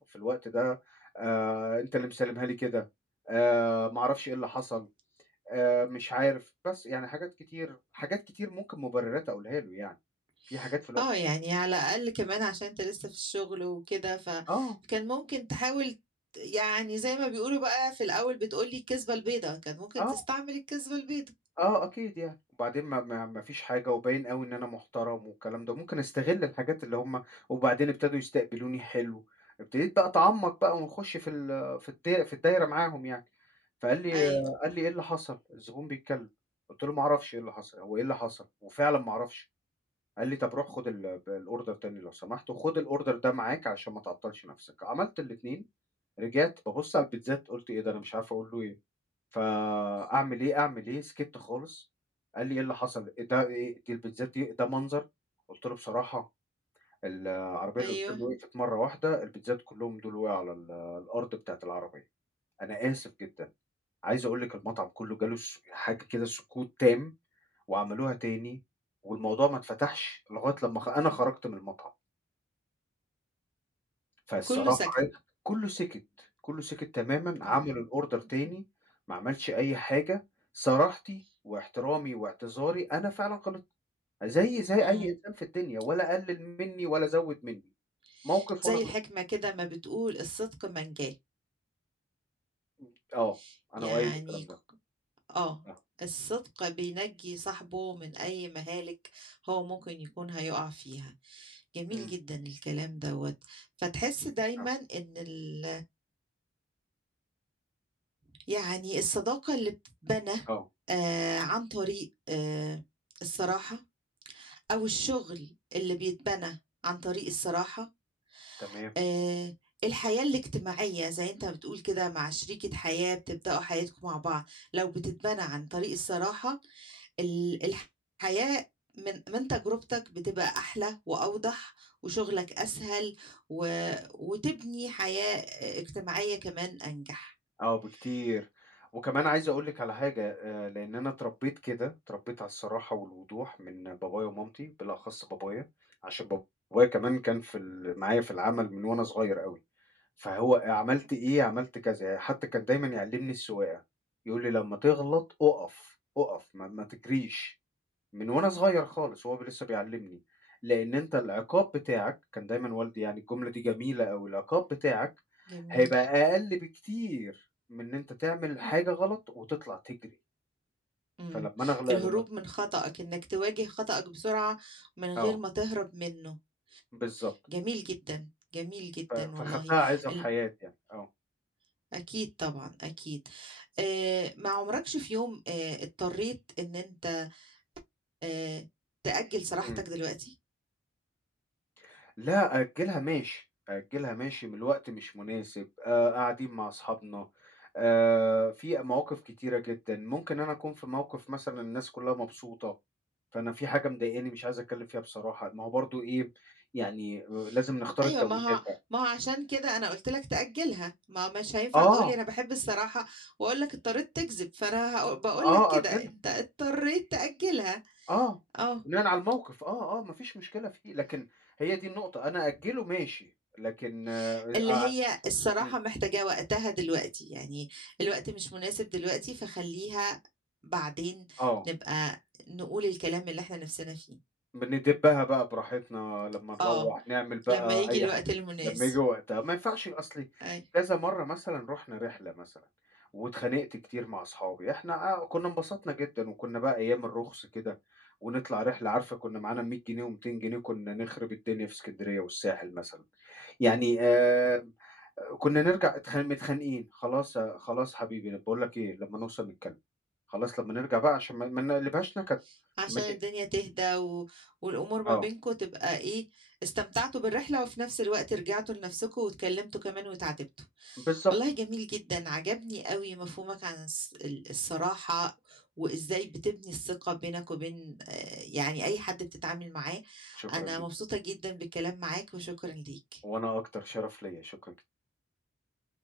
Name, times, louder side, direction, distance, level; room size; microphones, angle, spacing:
voice 1, 0.1-0.8 1.0-2.8 3.3-4.9 5.5-9.9 10.5-11.0 14.5-14.8 20.0-20.2 21.6-29.2 29.7-33.2 33.8-36.3 36.8-39.4 40.2-45.6 46.2-48.7 49.3-51.8 52.3-55.0 55.6-56.3 57.0-61.9 62.6-63.1 63.4-63.5 64.0-67.1 67.7-68.6 69.0-71.9 74.3-75.1 75.5-78.6 79.1-80.2 80.5-83.6 84.2-87.6 88.2-88.9 93.1-93.4 93.7-94.5 101.9-102.1 110.5-110.6 118.6-118.9 137.6-138.5 138.9-145.6 146.0-146.4 146.7-149.6 150.2-153.8 154.3-155.9 156.2-157.5 158.1-160.2 160.6-165.1 165.5-167.3 167.7-169.9 171.3-172.2 175.2-175.4 177.0-177.3 179.1-181.1 189.6-189.8 191.8-202.7 203.3-206.3 206.7-208.4 208.7-208.8 211.7-212.1 215.4-216.1 218.1-218.4 218.9-221.2 221.6-223.3 223.6-224.9 225.6-225.7 231.4-231.7 234.5-238.2 238.7-240.2 240.7-242.4 243.1-247.7 248.2-251.2 251.5-253.0 253.2-259.7 260.3-262.4 262.9-263.0 265.1-265.3 271.1-271.3 280.4-280.7 283.2-284.6, equal, 10° left, 0.5 m, -31 dB
voice 2, 10.4-14.4 14.9-15.9 16.3-21.3 34.1-34.4 57.8-58.2 74.5-74.8 77.4-77.6 84.8-85.1 88.1-91.1 93.8-94.4 95.3-95.6 96.0-105.8 108.5-109.7 110.0-110.5 110.9-112.8 113.2-113.8 114.3-116.6 116.8-117.9 118.3-119.5 119.8-127.9 128.2-128.6 128.9-137.3 165.5-165.9 171.2-176.4 176.7-176.8 177.2-178.3 178.5-179.7 180.1-180.2 181.9-187.6 188.2-188.6 189.0-190.3 207.4-207.6 208.0-208.6 208.9-218.1 218.6-218.8 224.1-230.2 230.6-232.2 232.5-234.2 236.6-236.9 237.5-239.0 240.4-240.6 262.8-270.3 270.8-279.2 279.4-283.2, right 2 dB, 25° right, 0.7 m, -33 dB
3.1 x 2.3 x 2.5 m
head